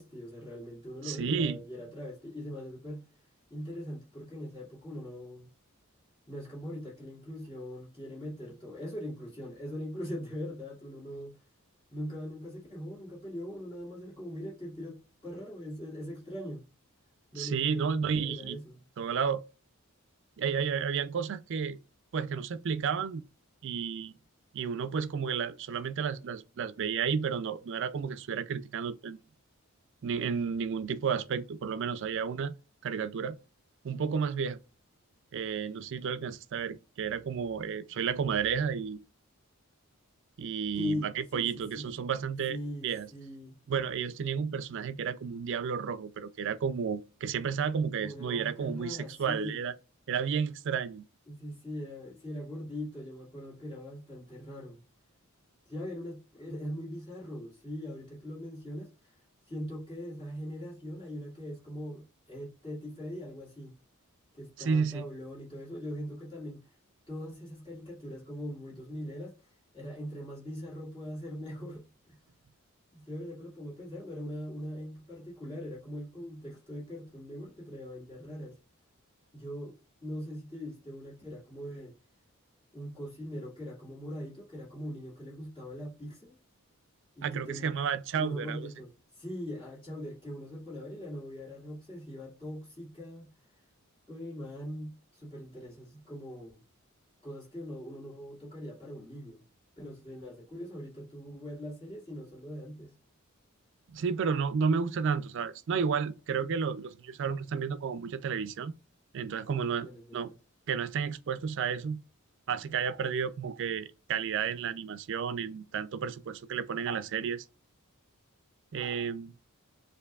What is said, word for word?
travesti, o sea, realmente uno lo veía Sí, y era travesti. Y se me hace súper interesante porque en esa época uno no, no es como ahorita que la inclusión quiere meter todo. Eso era inclusión, eso era inclusión de verdad. Uno no, nunca, nunca se quejó, nunca peleó, uno nada más era como, mira, qué tiro para raro, es, es, es extraño. Lo único sí, que no, uno no, y, pedía era y eso. todo lado. Y hay- hay- habían cosas que, pues, que no se explicaban y, y uno, pues, como que la- solamente las, las, las veía ahí, pero no, no era como que estuviera criticando en, ni- en ningún tipo de aspecto. Por lo menos había una caricatura un poco más vieja, eh, no sé si tú la alcanzaste a ver, que era como, eh, Soy la comadreja y, y Sí, Vaca y sí, sí, Pollito, que son, sí, son bastante sí, viejas. sí. Bueno, ellos tenían un personaje que era como un diablo rojo, pero que era como, que siempre estaba como que desnudo y Una, era como muy ajá, sexual, sí, era, era bien extraño. sí, sí, era, sí, era gordito, yo me acuerdo que era bastante raro. Sí, a ver, unas- es, es muy bizarro, sí, ahorita que lo mencionas, siento que de esa generación hay una que es como eh, Teti Freddy, algo así, que Sí, sí, está sí. Tablón y todo eso, yo siento que también todas esas caricaturas como muy dos mileras, era entre más bizarro pueda ser mejor. Sí, ahorita que lo pongo a pensar, no era una, una en particular, era como el contexto de Cartoon Network que traía vainas raras. Yo no sé si te viste una que era como de un cocinero que era como moradito, que era como un niño que le gustaba la pizza y Ah, que creo que se tenía llamaba uno Chowder, algo así. moradito. Sí, a Chowder, que uno se pone a ver y la novia era re obsesiva, tóxica, con el man, súper intereses, como cosas que uno, uno no tocaría para un niño. Pero se me hace curioso ahorita tú ver las series y no solo de antes. Sí, pero no, no me gusta tanto, ¿sabes? No, igual creo que lo- los niños ahora no están viendo como mucha televisión, entonces como no, Bueno, es verdad. no, que no estén expuestos a eso, hace que haya perdido como que calidad en la animación, en tanto presupuesto que le ponen a las series. Eh,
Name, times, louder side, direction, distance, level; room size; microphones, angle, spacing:
voice 1, 0.0-3.1 3.5-5.5 6.3-11.4 11.9-16.6 17.3-18.8 40.8-41.9 42.5-43.5 48.0-49.6 51.3-54.8 55.7-59.1 59.5-63.8 64.3-66.7 67.1-72.2 72.9-78.6 79.3-81.9 82.7-86.3 87.2-87.7 88.1-93.3 94.1-96.6 97.2-99.4 99.8-102.9 109.7-110.3, equal, 20° left, 2.1 m, -41 dB
voice 2, 1.0-1.6 17.4-18.6 19.0-19.4 20.4-21.8 22.1-23.2 23.6-24.1 24.5-29.2 30.0-32.5 32.8-33.4 33.8-34.6 35.3-39.0 40.4-42.6 42.8-43.1 43.7-49.7 50.1-51.0 64.6-65.0 87.2-88.6 103.9-108.7 109.1-110.3 110.7-112.0 112.5-117.4 118.7-119.3, right 6 dB, 55° right, 0.4 m, -32 dB
6.8 x 2.6 x 2.3 m
head